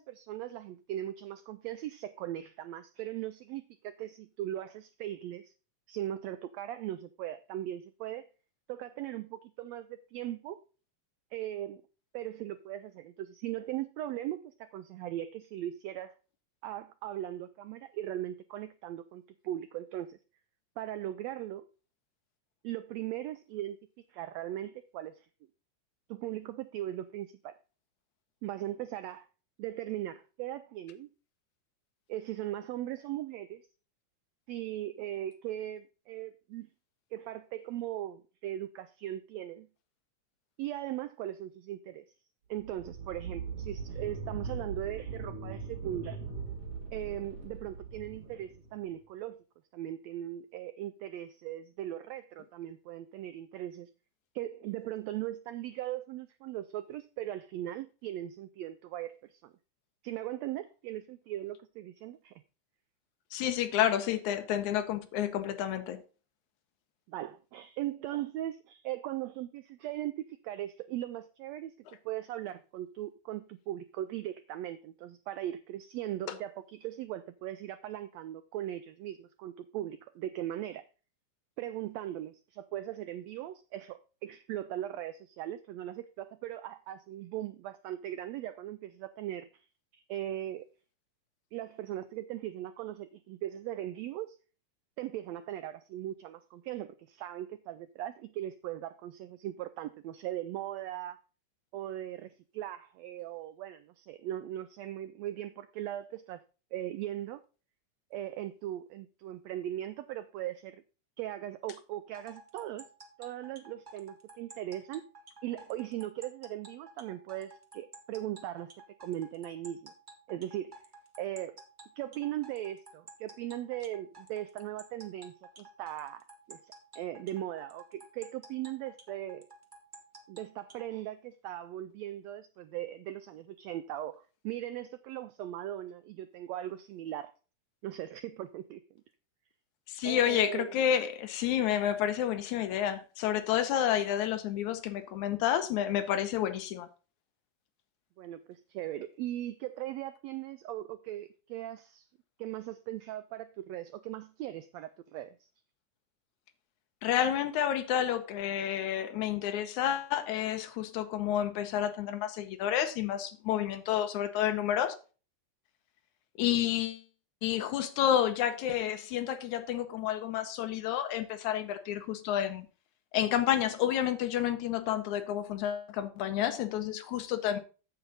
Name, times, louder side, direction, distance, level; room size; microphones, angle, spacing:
voice 1, 0.0-5.5 5.9-8.3 8.7-10.6 11.3-11.8 12.1-16.1 16.6-20.2 20.8-21.7 22.6-23.8 24.1-25.3 26.1-27.6 28.4-29.3 29.6-31.1 32.1-33.6 34.5-36.7 37.1-39.7 40.6-42.0 42.5-46.2 46.9-49.4 49.7-53.9 54.3-59.5 60.0-62.3 67.1-71.7 72.0-80.9 81.6-89.7 89.9-90.6 91.5-94.4 95.0-101.2 101.7-106.4 106.7-107.4 108.1-110.8 111.2-112.9 113.2-115.0 115.4-119.9 120.3-120.8 121.2-121.6 122.0-129.5 130.3-137.3 137.8-139.0 140.0-140.7 148.2-152.1 152.4-155.5, right 13 dB, 90° right, 1.5 m, -39 dB
sound 1, 42.5-49.0, right 5 dB, 50° right, 3.6 m, -40 dB
voice 2, 63.3-66.0 139.9-146.9 157.0-165.0 166.4-167.0 167.4-172.7 173.1-177.6, left 10 dB, 75° left, 2.1 m, -30 dB
sound 2, 112.1-130.9, right 3 dB, 70° right, 0.4 m, -52 dB
8.6 x 7.7 x 3.9 m
omnidirectional pair, 3.6 m